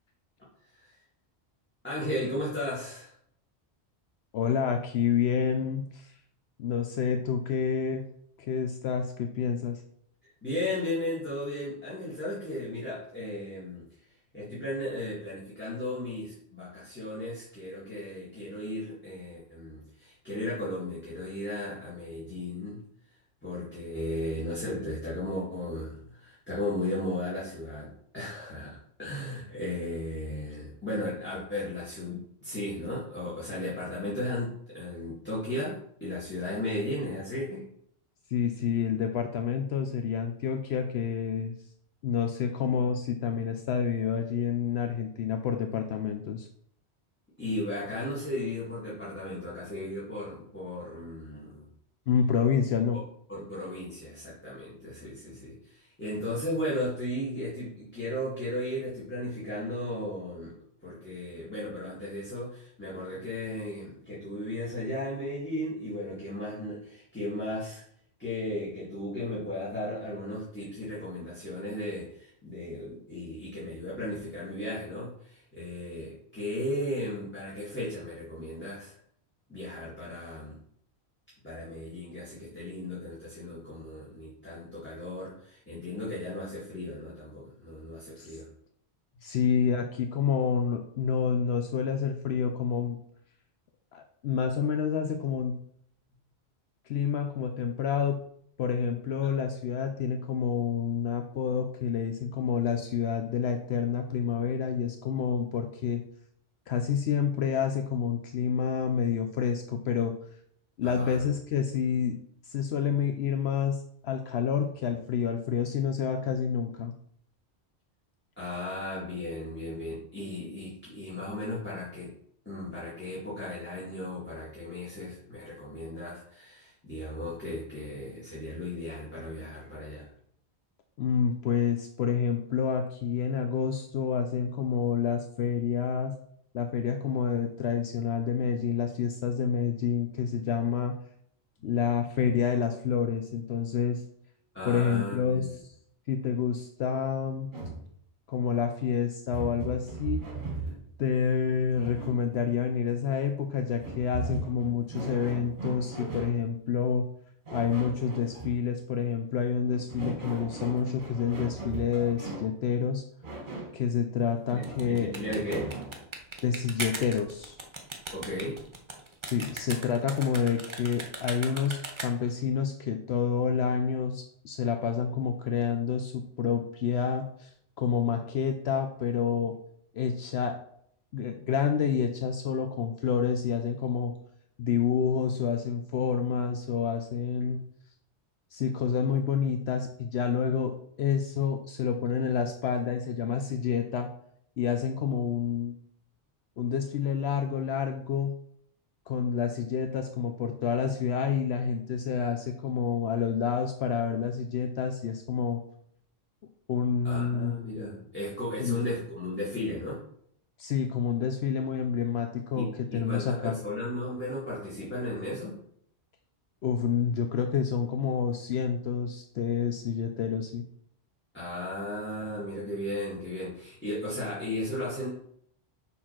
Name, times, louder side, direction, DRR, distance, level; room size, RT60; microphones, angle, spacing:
voice 1, 0.7-1.0 1.8-3.1 10.4-14.0 14.3-22.8 23.4-37.7 47.4-51.7 53.3-60.5 60.8-67.8 68.2-79.0 79.5-80.6 81.4-88.5 99.2-99.3 110.8-111.2 118.4-122.1 122.5-130.1 144.5-145.5 164.5-164.6 164.9-165.7 168.1-168.6 207.0-210.0 212.6-215.6 221.3-225.1, left 1 dB, 10° left, -10 dB, 2.3 m, -35 dB
voice 2, 4.3-6.1 6.6-8.0 8.4-9.8 38.3-41.6 42.0-46.5 52.1-53.0 88.2-88.4 89.2-93.0 93.9-95.5 96.9-98.2 98.6-106.0 106.7-110.2 110.8-112.2 112.4-116.9 131.0-136.1 136.5-140.9 141.6-144.0 144.6-145.7 146.1-147.5 148.3-150.3 151.0-157.1 157.5-163.0 163.7-165.1 166.4-167.6 169.2-177.5 177.8-179.5 179.9-180.6 181.1-184.1 184.6-187.6 188.5-190.7 191.0-194.1 194.6-195.8 196.6-198.4 199.1-205.6 206.7-207.5 208.6-208.8 210.6-213.6 216.6-220.7, left 7 dB, 75° left, 5 dB, 0.9 m, -28 dB
sound 1, 147.5-147.9 149.3-150.9 151.7-152.4 153.8-156.4 157.5-158.6 159.7-162.6 163.2-163.8 164.6-166.0, right 3 dB, 50° right, 1.4 m, -38 dB
sound 2, 164.5-172.4, right 2 dB, 30° right, 0.9 m, -39 dB
6.5 x 3.7 x 5.9 m, 0.67 s
omnidirectional pair, 1.1 m